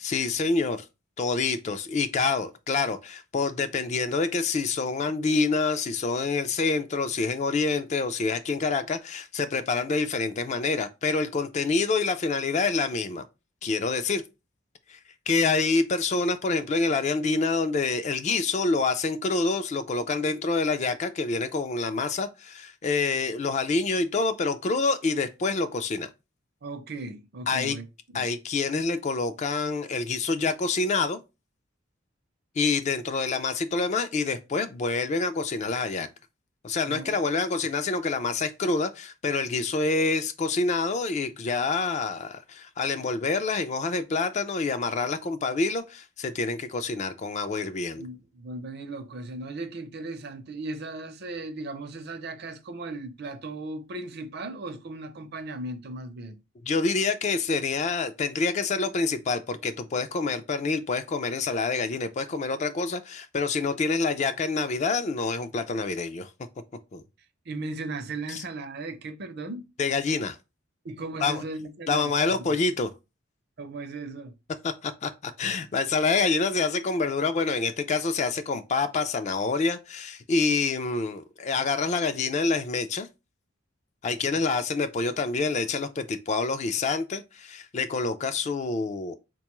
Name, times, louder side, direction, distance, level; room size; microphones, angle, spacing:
voice 1, 0.0-0.8 1.2-13.2 13.6-14.2 14.9-15.0 15.3-26.1 27.5-27.8 28.1-31.2 32.6-36.1 36.6-48.0 56.6-66.3 66.9-67.0 68.3-68.4 69.8-70.4 71.2-71.4 71.9-72.9 74.6-83.1 84.0-89.1, left 4 dB, 35° left, 0.3 m, -27 dB
voice 2, 26.6-27.9 28.1-28.2 36.9-37.5 47.9-56.4 67.5-69.7 70.8-72.6 73.6-74.3, right 2 dB, 50° right, 0.5 m, -37 dB
4.4 x 2.2 x 3.0 m
head